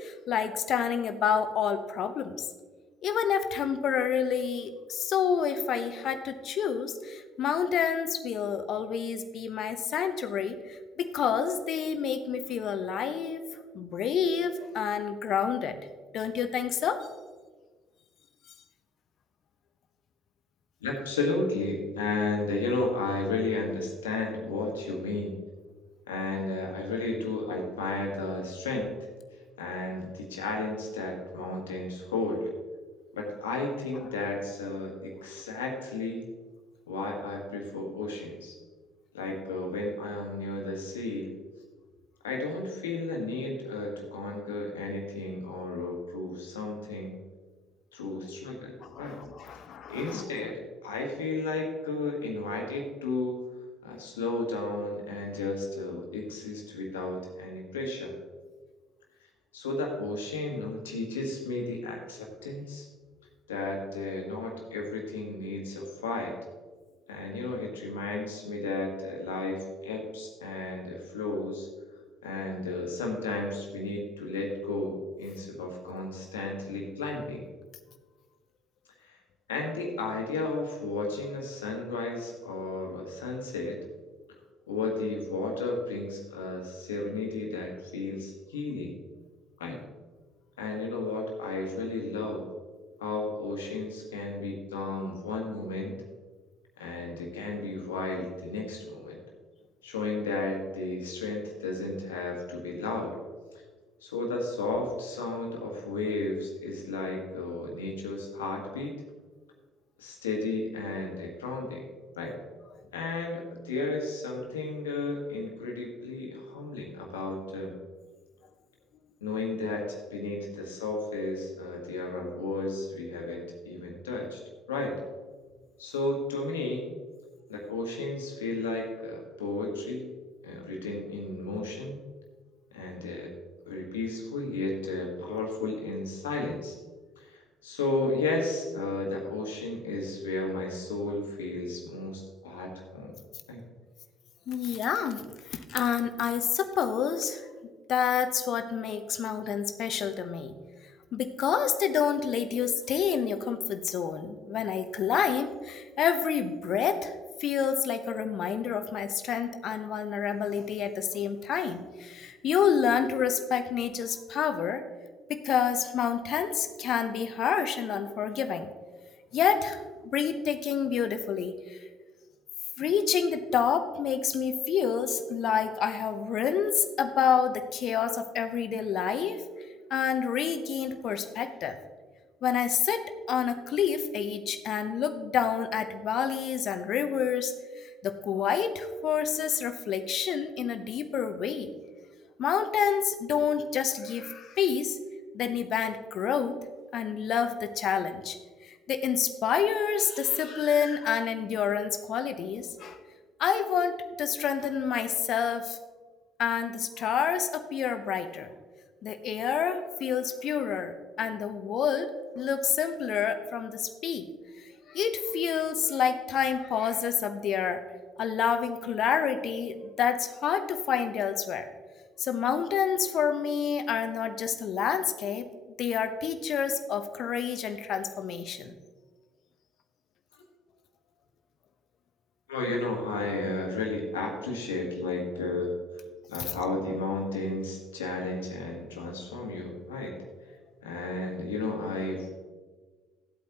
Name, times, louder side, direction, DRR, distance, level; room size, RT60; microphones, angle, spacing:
voice 1, 0.0-2.5 3.0-13.4 13.7-15.8 16.1-17.1 48.8-50.2 144.5-145.2 145.5-147.5 147.9-150.5 151.1-157.1 157.4-164.8 165.3-168.7 169.3-169.9 170.1-171.8 172.8-179.4 179.9-181.8 182.4-191.7 192.4-195.0 195.3-196.6 196.9-198.4 198.6-203.0 203.4-205.8 206.4-208.5 209.0-212.1 212.4-214.3 214.6-217.8 218.2-221.7 222.2-225.5 225.8-228.7 236.5-236.6, left 7 dB, 60° left, 9 dB, 0.8 m, -28 dB
voice 2, 20.8-25.4 26.1-29.1 29.6-32.5 33.1-36.2 36.9-38.6 39.1-41.3 42.2-47.2 47.9-49.2 49.9-53.4 53.8-58.2 59.5-62.9 63.5-66.3 67.1-71.7 72.2-77.5 79.1-79.2 79.5-83.8 84.7-88.9 89.6-89.8 90.6-92.4 93.0-96.0 96.8-99.2 99.8-103.1 104.0-109.0 110.0-111.8 112.2-112.4 112.9-117.7 119.2-124.4 124.7-124.9 125.8-126.9 127.5-130.1 130.4-132.0 132.7-133.3 133.7-136.8 137.2-143.1 143.5-143.6 232.5-235.7 236.3-240.2 240.8-242.3, left 3 dB, 90° left, 1 dB, 1.4 m, -33 dB
15.0 x 8.3 x 2.9 m, 1.4 s
hypercardioid pair, 55°, 0 cm